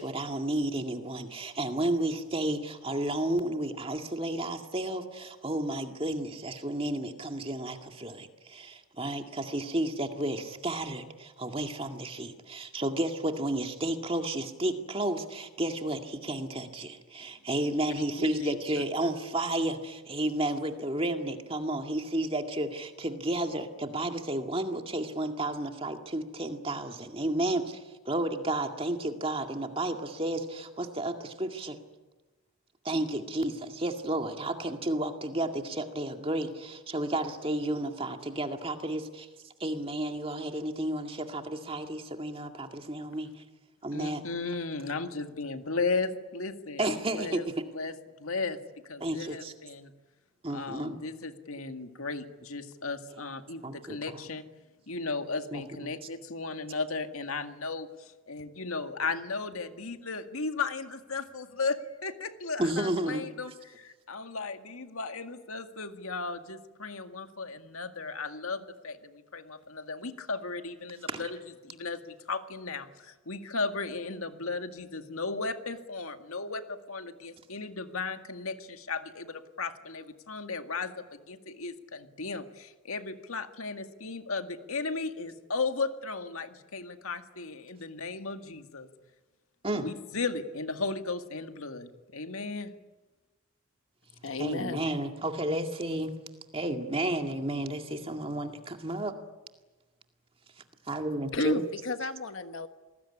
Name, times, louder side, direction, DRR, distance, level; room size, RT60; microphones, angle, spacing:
voice 1, 0.0-31.8 32.8-39.3 39.6-43.4 43.8-44.2 46.8-47.6 49.0-49.5 50.4-51.0 53.6-54.2 55.5-55.9 62.6-63.2 71.1-71.3 89.6-89.9 94.4-96.1 96.5-99.2 100.9-101.6, right 1 dB, 25° right, 5 dB, 2.1 m, -32 dB
voice 2, 18.0-18.5 43.9-47.4 47.7-47.9 48.2-48.6 48.9-49.9 50.5-54.4 54.9-57.9 58.3-71.4 71.6-88.9 89.7-92.7, left 4 dB, 85° left, 7 dB, 2.0 m, -35 dB
voice 3, 94.2-94.8 101.3-102.7, left 1 dB, 70° left, 9 dB, 1.3 m, -31 dB
27.5 x 19.5 x 9.9 m, 1.2 s
head